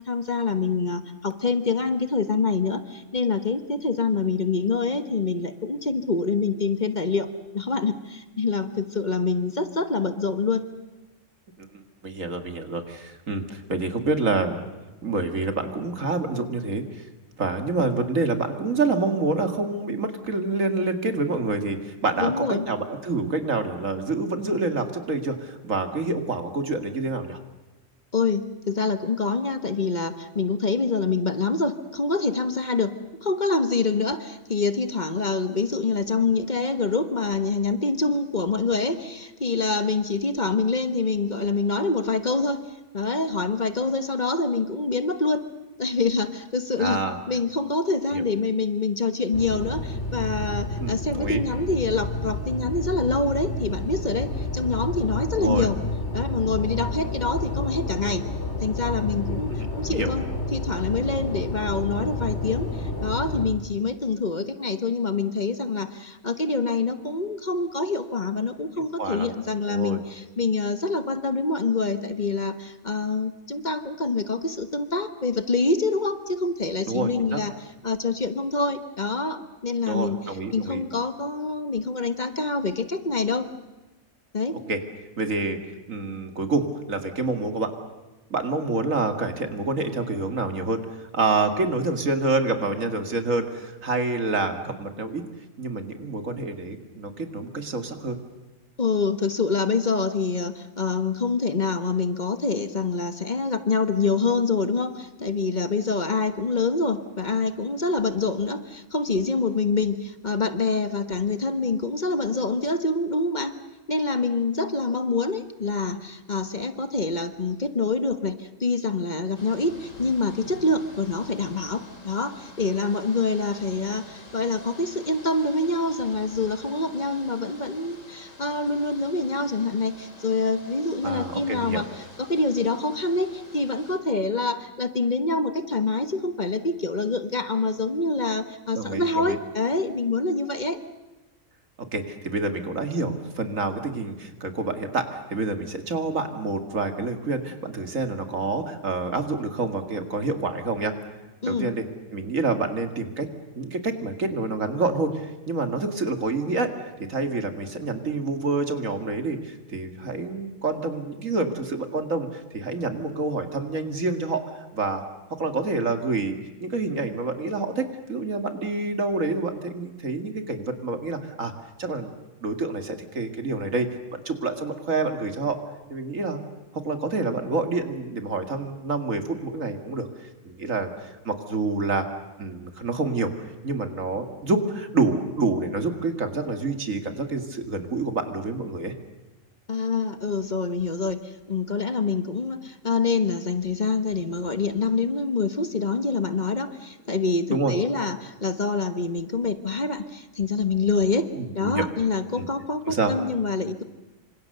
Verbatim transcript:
tham gia là mình, ờ, học thêm tiếng Anh cái thời gian này nữa, nên là cái cái thời gian mà mình được nghỉ ngơi ấy, thì mình lại cũng tranh thủ để mình tìm thêm tài liệu, đó bạn ạ. Nên là thực sự là mình rất rất là bận rộn luôn. Ừm, ừm, mình hiểu rồi, mình hiểu rồi. Ừm, vậy thì không biết là bởi vì là bạn cũng khá là bận rộn như thế, và nhưng mà vấn đề là bạn cũng rất là mong muốn là không bị mất cái liên liên kết với mọi người, thì bạn đã Đúng có rồi. cách nào, bạn đã thử cách nào để là giữ vẫn giữ liên lạc trước đây chưa? Và cái hiệu quả của câu chuyện đấy như thế nào nhỉ? Ôi, thực ra là cũng có nha, tại vì là mình cũng thấy bây giờ là mình bận lắm rồi, không có thể tham gia được, cũng không có làm gì được nữa. Thì, ờ, thi thoảng là ví dụ như là trong những cái group mà nh nhắn tin chung của mọi người ấy, thì là mình chỉ thi thoảng mình lên thì mình, gọi là, mình nói được một vài câu thôi. Đấy, hỏi một vài câu thôi, sau đó thì mình cũng biến mất luôn. Tại vì là thực sự là À, mình không có thời mình gian hiểu. để mình mình mình trò chuyện nhiều nữa. Và, Ừm, à, xem đồng cái ý. tin nhắn thì lọc lọc tin nhắn thì rất là lâu đấy, thì bạn biết rồi đấy, trong nhóm thì nói rất Đúng là rồi. nhiều. Đấy, mà ngồi mình đi đọc hết cái đó thì có mà hết cả ngày, thành ra là mình cũng Ừm, cũng mình chịu hiểu. thôi, thi thoảng là mới lên để vào nói được vài tiếng. Đó, thì mình chỉ mới từng thử cái cách này thôi, nhưng mà mình thấy rằng là, ờ, cái điều này nó cũng không có hiệu quả và nó cũng Hiệu không có thể quả lắm, hiện rằng là đúng rồi. mình mình, ờ, rất là quan tâm đến mọi người. Tại vì là, ờ, chúng ta cũng cần phải có cái sự tương tác về vật lý chứ, đúng không? Chứ không thể là Đúng chỉ rồi, chính mình xác. là, ờ, trò chuyện không thôi. Đó, nên là Đúng rồi, mình đồng ý, mình đồng ý. không có có mình không có đánh giá cao về cái cách này đâu. Đấy. Ô kê. Vậy thì, ừm, cuối cùng là về cái mong muốn của bạn. Bạn mong muốn là cải thiện mối quan hệ theo cái hướng nào nhiều hơn? Ờ, kết nối thường xuyên hơn, gặp mặt với nhau thường xuyên hơn, hay là gặp mặt nhau ít, nhưng mà những mối quan hệ đấy nó kết nối một cách sâu sắc hơn? Ừ, thực sự là bây giờ thì, ờ, ờ, không thể nào mà mình có thể rằng là sẽ gặp nhau được nhiều hơn rồi, đúng không? Tại vì là bây giờ ai cũng lớn rồi và ai cũng rất là bận rộn nữa. Không chỉ riêng một mình mình, ờ, bạn bè và cả người thân mình cũng rất là bận rộn nữa chứ, đúng không bạn? Nên là mình rất là mong muốn ấy là, à, sẽ có thể là, ừm, kết nối được này, tuy rằng là gặp nhau ít nhưng mà cái chất lượng của nó phải đảm bảo. Đó, để là mọi người là phải, à, gọi là, có cái sự yên tâm đối với nhau rằng là dù là không có gặp nhau nhưng mà vẫn vẫn, ơ, luôn luôn hướng về nhau chẳng hạn này. Rồi, ờ, ví dụ như là À, ô khi kê, mình nào hiểu. mà có cái điều gì đó khó khăn ấy, thì vẫn có thể là là tìm đến nhau một cách thoải mái chứ không phải là cái kiểu là gượng gạo mà giống như là, ờ, xã Đồng ý, giao đồng ấy. ý. Đấy, mình muốn là như vậy ấy. Ô kê, thì bây giờ mình cũng đã hiểu phần nào cái tình hình cái của bạn hiện tại, thì bây giờ mình sẽ cho bạn một vài cái lời khuyên, bạn thử xem là nó có, ờ, áp dụng được không và, kiểu, có hiệu quả hay không nhá. Đầu tiên đi, Ừm. mình nghĩ là bạn nên tìm cách những cái cách mà kết nối nó ngắn gọn thôi, nhưng mà nó thực sự là có ý nghĩa ấy. Thì thay vì là mình sẽ nhắn tin vu vơ trong nhóm đấy thì thì hãy quan tâm những cái người mà thực sự bạn quan tâm thì hãy nhắn một câu hỏi thăm nhanh riêng cho họ, và hoặc là có thể là gửi những cái hình ảnh mà bạn nghĩ là họ thích. Ví dụ như là bạn đi đâu đấy mà bạn thấy thấy những cái cảnh vật mà bạn nghĩ là, à, chắc là đối tượng này sẽ thích cái cái điều này đây, bạn chụp lại xong bạn khoe, bạn gửi cho họ. Thì mình nghĩ là hoặc là có thể là bạn gọi điện để mà hỏi thăm năm mười phút mỗi ngày cũng được. Mình nghĩ là mặc dù là, ừm, kh nó không nhiều, nhưng mà nó giúp đủ đủ để nó giúp cái cảm giác là duy trì cảm giác cái sự gần gũi của bạn đối với mọi người ấy. À, ừ, rồi, mình hiểu rồi. Ừm, có lẽ là mình cũng, a, nên là dành thời gian ra để mà gọi điện năm đến mười phút gì đó như là bạn nói đó. Tại vì thực Đúng rồi. tế là là do là vì mình cứ mệt quá ấy bạn, thành ra là mình lười ấy. Ừm, mình hiểu. Đó, nên là cũng Ừm, có có không quan sao. tâm nhưng mà lại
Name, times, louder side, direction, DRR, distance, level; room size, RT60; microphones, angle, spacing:
voice 1, 0.1-7.3 7.5-10.6 22.2-22.7 28.1-42.6 42.9-45.5 45.8-47.0 47.3-55.8 56.1-58.3 58.6-59.5 59.7-60.2 60.5-77.5 77.8-80.2 80.5-83.5 84.3-84.6 98.8-113.5 113.9-131.9 132.2-140.8 151.4-151.7 189.7-191.2 191.5-201.3 201.5-203.8, left 4 dB, 35° left, 9 dB, 1.3 m, -26 dB
voice 2, 11.6-14.6 15.0-17.1 17.4-27.4 46.8-47.2 48.1-48.2 50.8-51.4 55.3-55.7 59.5-60.1 69.0-69.3 69.7-70.0 76.9-77.4 79.8-80.8 84.7-84.8 85.2-85.6 85.9-87.7 88.3-95.2 95.6-98.2 131.0-131.8 138.7-139.4 141.9-150.9 151.4-151.8 152.1-153.3 153.6-165.0 165.3-171.5 171.8-172.1 172.4-175.6 175.9-176.4 176.7-180.1 180.4-182.1 182.4-183.3 183.6-188.9 197.5-197.7 201.3-201.9 202.4-202.5 202.9-203.1, right 3 dB, 85° right, 6 dB, 2.6 m, -27 dB
sound 1, 49.3-63.4, left 2 dB, 60° left, 3.3 m, -30 dB
sound 2, 119.3-134.0, left 1 dB, 75° left, 3.7 m, -47 dB
27.5 x 25.5 x 6.7 m, 1.1 s
omnidirectional pair, 1.3 m